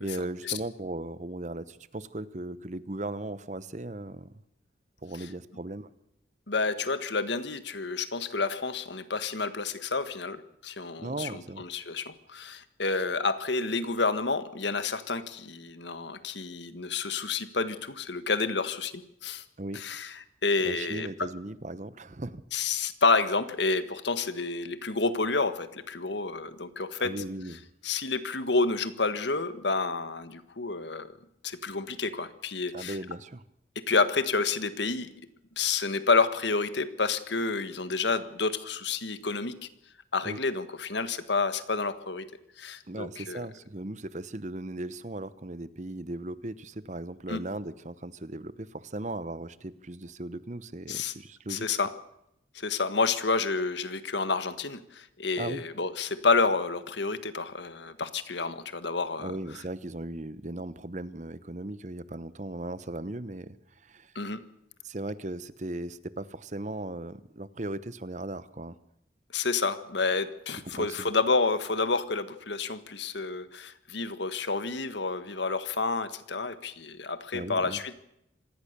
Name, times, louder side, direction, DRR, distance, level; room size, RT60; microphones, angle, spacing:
voice 1, 0.0-4.3 5.0-5.9 11.0-11.7 19.6-19.9 20.6-22.4 27.0-27.6 32.7-33.4 40.2-40.4 42.9-51.7 55.4-55.6 59.2-63.6 63.8-64.1 64.8-68.8 70.7-71.1 77.3-77.8, right 2 dB, 40° right, 16 dB, 0.9 m, -37 dB
voice 2, 6.5-19.4 19.7-21.3 22.5-27.2 27.8-31.1 31.4-33.0 33.8-35.1 35.6-39.6 40.1-42.3 42.6-43.4 47.3-47.4 50.9-51.1 51.5-51.9 52.6-59.3 64.2-64.4 69.3-77.9, left 4 dB, 75° left, 12 dB, 1.6 m, -29 dB
26.0 x 18.5 x 6.8 m, 0.78 s
head